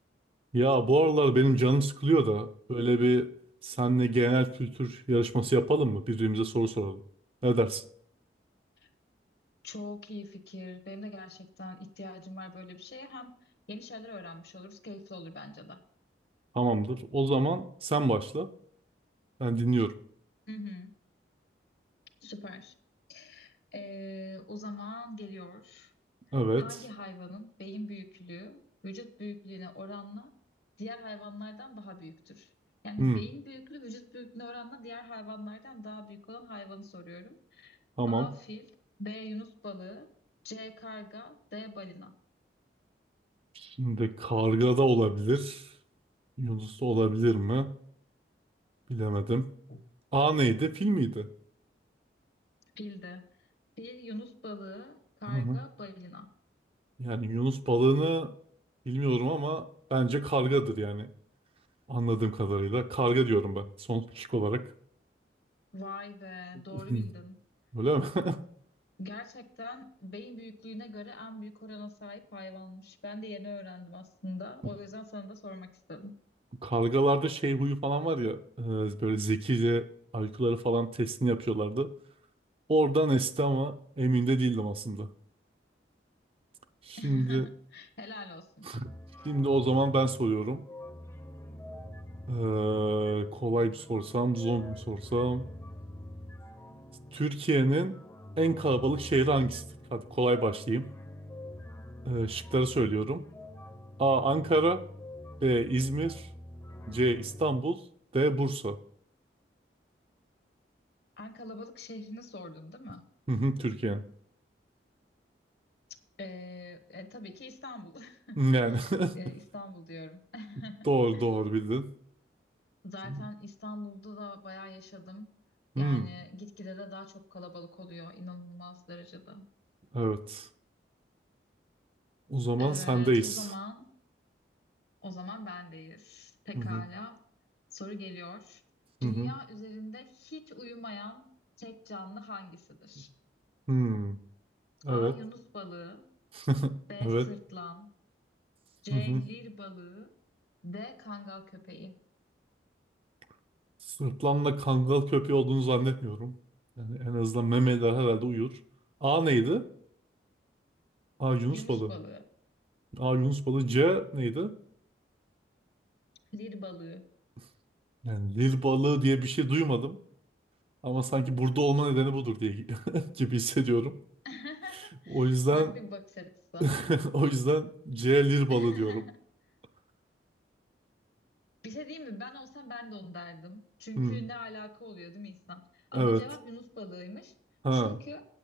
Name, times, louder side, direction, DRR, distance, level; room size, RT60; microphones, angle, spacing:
voice 1, 0.5-3.3 3.6-7.0 7.4-7.8 16.5-18.5 19.4-19.9 26.3-26.7 33.0-33.2 38.0-38.3 43.6-45.7 46.4-47.7 48.9-49.5 50.1-51.3 55.3-55.6 57.0-58.3 58.9-61.1 61.9-64.6 66.7-67.1 67.7-68.4 76.6-79.9 80.1-81.9 82.7-85.1 86.9-87.5 88.7-88.9 89.2-90.6 92.3-95.4 97.1-97.9 98.4-99.6 99.9-100.9 102.1-103.2 104.0-104.8 105.4-106.3 106.9-107.8 108.1-108.8 113.3-114.0 118.4-119.1 120.9-121.9 123.0-123.2 125.8-126.1 129.9-130.5 132.3-133.5 136.6-136.8 139.0-139.3 143.7-144.2 144.8-145.1 146.4-147.3 148.9-149.2 154.0-156.3 156.8-158.6 159.0-159.6 161.2-161.9 162.9-164.5 168.0-170.0 170.8-174.0 175.1-175.8 176.6-179.0 184.0-184.2 185.9-186.2 187.6-188.0, right 2 dB, 30° right, 9 dB, 0.5 m, -27 dB
voice 2, 9.6-13.4 13.7-15.8 20.5-20.9 22.2-22.7 23.1-25.9 26.6-30.3 30.8-32.5 32.8-37.8 38.1-38.7 39.0-40.1 40.4-42.1 46.4-46.5 49.7-49.8 52.8-53.3 53.8-56.3 65.7-67.4 68.2-68.3 69.0-76.1 87.0-88.7 111.2-113.1 116.2-118.9 119.1-121.3 122.8-125.3 125.8-129.4 132.6-133.9 135.0-137.2 137.7-138.6 139.0-141.3 141.6-143.1 144.9-146.0 146.9-147.9 148.8-150.1 150.6-152.0 161.5-162.2 166.3-167.1 174.2-176.7 178.5-179.1 181.6-187.3 187.7-188.2, left 2 dB, 65° left, 8 dB, 1.1 m, -43 dB
sound 1, 88.8-107.6, left 1 dB, 15° left, 0.6 m, -46 dB
8.5 x 8.5 x 5.3 m, 0.63 s
head